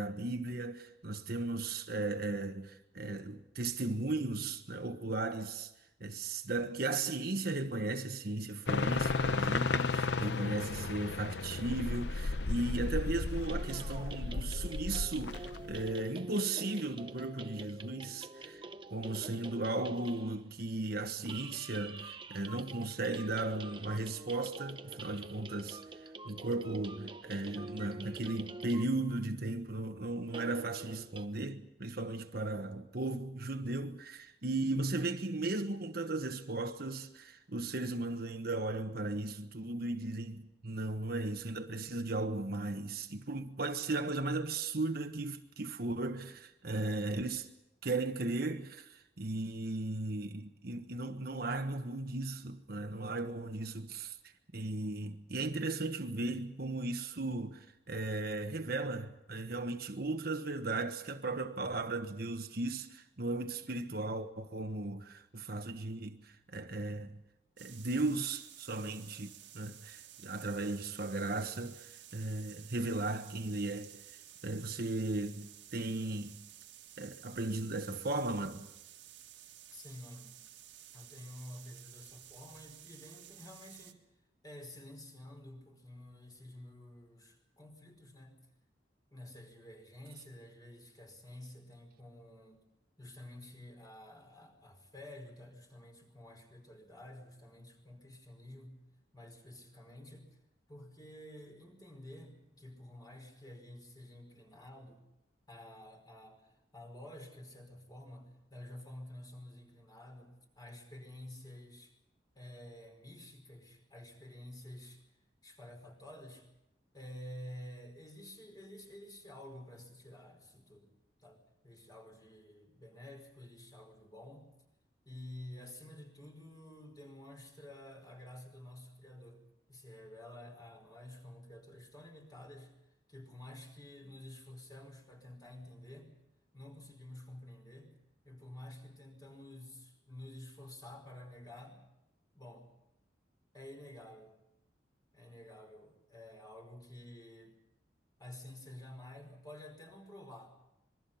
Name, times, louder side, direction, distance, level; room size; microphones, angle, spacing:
voice 1, 0.0-5.7 6.0-18.6 18.9-25.8 26.2-47.5 47.8-54.2 54.5-67.2 67.6-73.9 74.4-76.4 77.0-78.7, right 2 dB, 60° right, 1.3 m, -36 dB
sound 1, 8.7-15.9, left 3 dB, 70° left, 0.8 m, -34 dB
sound 2, 13.4-20.6 21.1-29.2 30.3-31.3, right 3 dB, 25° right, 0.9 m, -47 dB
sound 3, 67.6-83.9, right 11 dB, 85° right, 1.9 m, -54 dB
voice 2, 79.7-80.4 80.9-84.0 84.4-88.4 89.1-92.6 93.0-98.8 99.1-100.3 100.7-105.0 105.5-111.9 112.4-115.0 115.4-116.5 116.9-120.9 121.2-124.5 125.1-129.4 129.7-132.7 133.1-136.1 136.5-138.0 138.2-141.8 142.3-142.7 143.5-144.4 145.1-147.5 148.2-150.5, left 1 dB, 20° left, 5.1 m, -50 dB
26.5 x 22.0 x 5.7 m
head